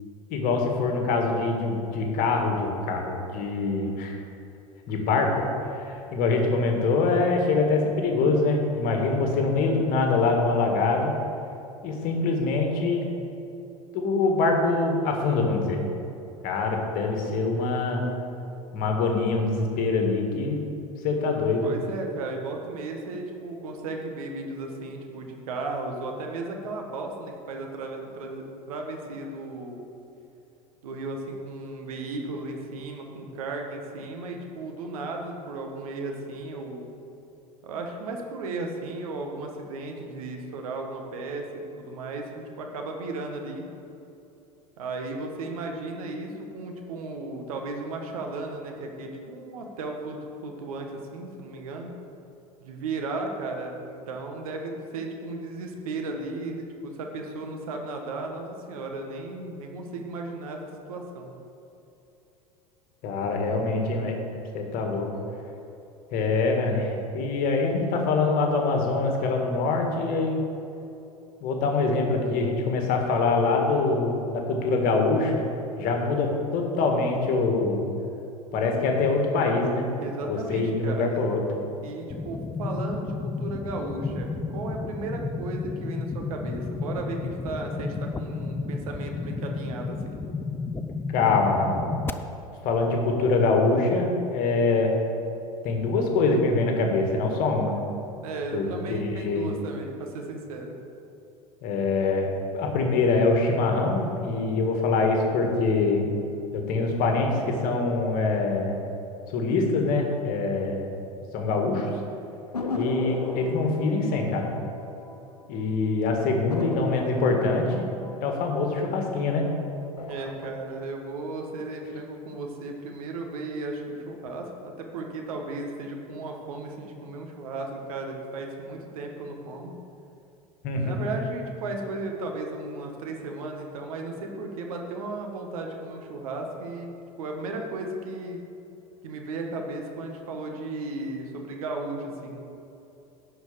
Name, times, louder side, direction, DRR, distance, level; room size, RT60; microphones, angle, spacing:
voice 1, 0.3-4.2 4.9-5.5 5.7-11.1 11.8-13.1 13.9-15.8 16.4-18.0 18.7-20.6 21.0-21.7 63.0-64.2 64.5-65.1 66.1-70.4 71.4-75.4 75.8-77.9 78.5-79.9 80.3-81.4 91.1-91.9 92.6-95.0 95.6-97.8 98.5-99.5 101.6-102.3 102.5-106.1 106.5-108.8 109.3-110.9 111.3-111.9 112.7-114.5 115.5-117.9 118.2-119.5 130.6-131.0, left 3 dB, 45° left, 2 dB, 1.8 m, -24 dB
voice 2, 21.6-29.8 30.8-36.8 37.6-41.5 41.8-43.6 44.8-51.9 52.6-60.6 60.9-61.3 80.0-81.2 81.8-90.2 98.2-100.7 120.0-129.7 130.7-138.4 139.0-142.4, right 2 dB, 65° right, 2 dB, 1.4 m, -35 dB
sound 1, 82.1-92.1, left 4 dB, 10° left, 0.4 m, -32 dB
sound 2, 112.5-115.6 115.9-116.0 116.5-119.4 119.9-120.5, left 3 dB, 85° left, 1.0 m, -35 dB
11.5 x 4.6 x 7.1 m, 2.8 s
figure-of-eight pair, 75°, 20 cm